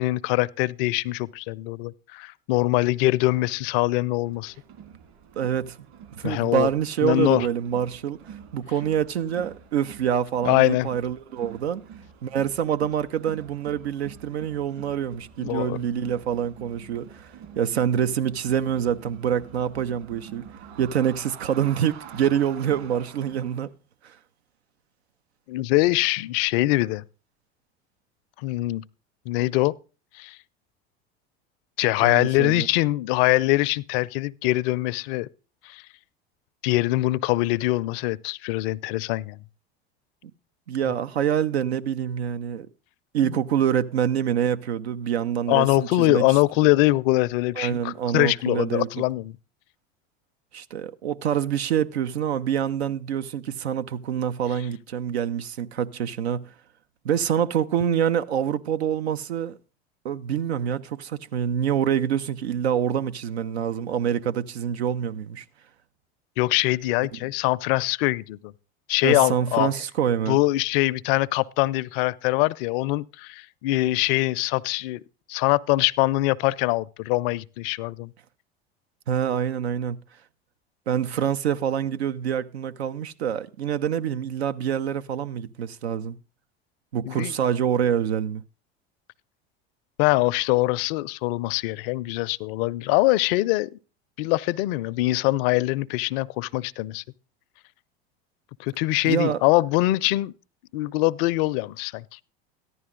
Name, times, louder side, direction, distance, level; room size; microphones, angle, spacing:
voice 1, 0.0-4.5 6.2-6.7 7.0-7.5 10.4-10.9 15.4-16.0 25.5-27.0 28.4-28.8 29.3-29.7 30.2-30.4 31.8-35.3 35.7-35.8 36.6-39.4 43.2-43.4 45.5-49.3 66.4-68.5 68.9-69.7 70.3-75.0 75.3-78.1 87.1-87.3 90.0-93.7 94.2-97.0 98.6-100.3 100.7-102.0, left 19 dB, 60° left, 0.5 m, -23 dB
Crowd, 4.2-23.7, right 8 dB, 60° right, 3.2 m, -45 dB
voice 2, 5.4-5.8 6.1-8.2 8.5-11.8 12.2-17.3 17.6-20.5 20.8-23.7 24.0-24.2 32.0-32.7 40.7-42.7 43.1-46.3 47.6-48.9 50.5-56.5 57.0-59.6 60.0-65.4 69.0-70.4 79.1-80.0 80.9-86.2 86.9-88.4 99.0-99.4, right 9 dB, 85° right, 0.6 m, -26 dB
14.0 x 11.0 x 3.7 m
hypercardioid pair, 80°, 31 cm